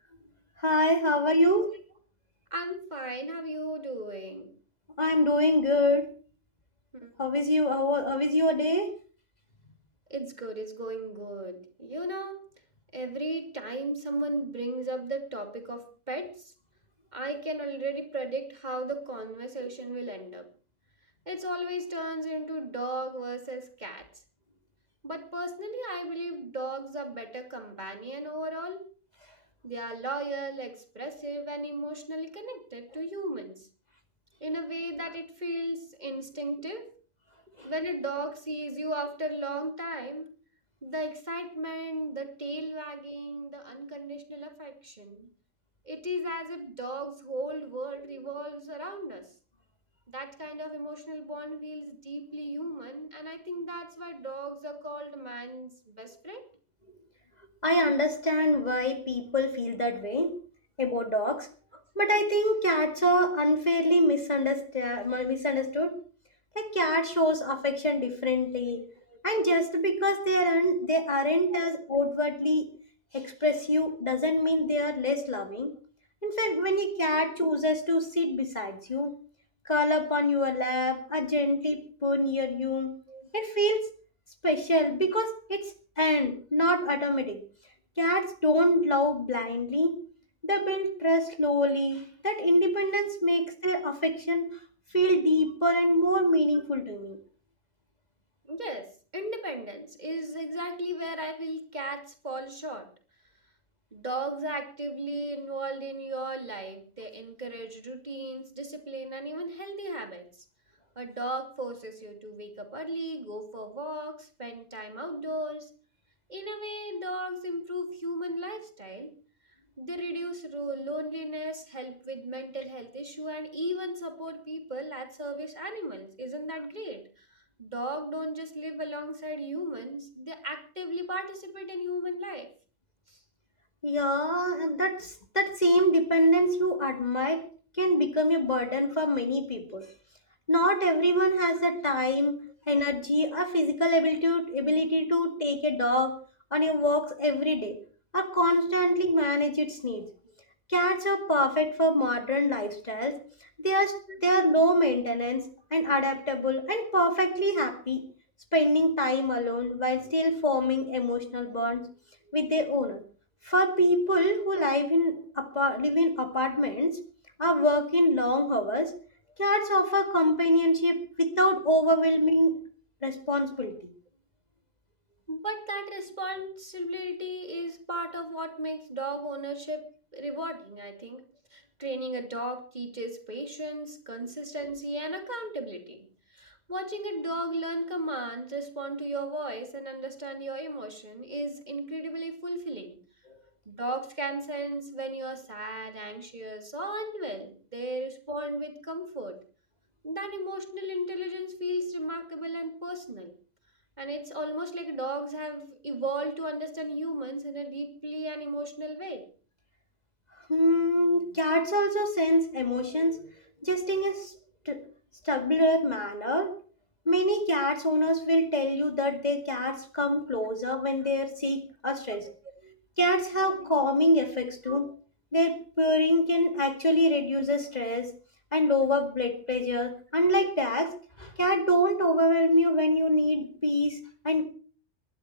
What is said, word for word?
Hi, how are you? I'm fine. How are you doing? I'm doing good. Hmm. How is you? How, how is your day? It's good. It's going good. You know, every time someone brings up the topic of pets, I can already predict how the conversation will end up. It always turns into dog versus cats. But personally, I believe dogs are better companion overall. They are loyal, expressive, and emotionally connected to humans in a way that it feels instinctive. When a dog sees you after a long time, the excitement, the tail wagging, the unconditional affection, it is as if dog's whole world revolves around us. That kind of emotional bond feels deeply human, and I think that's why dogs are called man's best friend. I understand why people feel that way about dogs, but I think cats are unfairly misunderstood. misunderstood. Like cat shows affection differently, and just because they aren't they aren't as outwardly expressive doesn't mean they are less loving. In fact, when a cat chooses to sit beside you, curl up on your lap, or gently purr near you, it feels special because it's and not automatic. Cats don't love blindly. They build trust slowly. That independence makes their affection feel deeper and more meaningful to me. Yes, independence is exactly where I feel cats fall short. Dogs actively involved in your life. They encourage routines, discipline, and even healthy habits. A dog forces you to wake up early, go for walks, spend time outdoors. In a way, dogs improve human lifestyle. They reduce ro- loneliness, help with mental health issue, and even support people as service animals. Isn't that great? Dogs don't just live alongside humans; they actively participate in human life. Yeah, that's that same dependence you admire can become a burden for many people. Not everyone has the time, energy, or physical ability, ability to take a dog on a walks every day or constantly manage its needs. Cats are perfect for modern lifestyles. They are, they are low maintenance and adaptable and perfectly happy spending time alone while still forming emotional bonds with their owner. For people who live in, apart, live in apartments or work in long hours, cats offer companionship without overwhelming responsibility. But that responsibility is part of what makes dog ownership rewarding, I think. Training a dog teaches patience, consistency, and accountability. Watching a dog learn commands, respond to your voice, and understand your emotion is incredibly fulfilling. Dogs can sense when you are sad, anxious, or unwell. They respond with comfort. That emotional intelligence feels remarkable and personal. And it's almost like dogs have evolved to understand humans in a deeply and emotional way. Hmm, cats also sense emotions just in a st- stubborn manner. Many cats owners will tell you that their cats come closer when they are sick or stressed. Cats have calming effects too. Their purring can actually reduce the stress and lower blood pressure. Unlike dogs, cats don't overwhelm you when you need peace and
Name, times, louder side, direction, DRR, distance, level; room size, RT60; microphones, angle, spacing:
voice 1, 0.6-1.7 5.0-6.1 7.2-8.9 37.6-37.7 57.6-60.3 60.8-61.5 62.0-65.9 66.6-68.8 69.2-72.6 73.1-75.7 76.2-79.1 79.7-82.9 83.3-83.8 84.4-85.6 86.0-87.4 88.0-89.9 90.4-94.5 94.9-97.2 133.8-137.4 137.8-139.9 140.5-142.4 142.7-146.2 146.5-147.8 148.1-150.0 150.7-153.2 153.6-154.0 154.2-155.4 155.7-158.0 158.5-161.9 162.3-163.0 163.4-167.0 167.4-168.9 169.4-172.6 173.0-173.7 210.5-213.2 213.6-214.3 214.7-214.8 215.2-216.5 217.1-222.3 223.0-224.9 225.3-228.1 228.5-230.9 231.2-234.0 234.2-234.4, left 1 dB, 35° left, 5 dB, 2.3 m, -25 dB
voice 2, 2.5-4.5 6.9-7.1 10.1-12.4 12.9-16.5 17.1-20.5 21.3-24.1 25.0-28.8 29.6-33.6 34.4-36.9 37.6-40.3 40.8-45.3 45.9-49.3 50.1-56.4 68.7-69.2 71.3-71.6 75.1-75.3 77.1-77.2 83.1-83.3 86.0-86.1 93.2-93.3 96.5-96.6 98.4-98.9 99.1-102.9 103.9-110.3 111.0-115.7 116.3-119.1 119.8-127.3 127.6-132.5 133.1-133.2 141.6-141.7 154.1-154.2 164.5-164.6 175.3-179.8 180.1-186.1 186.3-193.0 193.7-199.4 200.0-203.3 204.0-209.2 221.0-221.1 222.1-222.2 224.6-224.8, right 1 dB, 35° right, 4 dB, 3.0 m, -35 dB
21.0 x 12.0 x 4.7 m, 0.39 s
omnidirectional pair, 1.2 m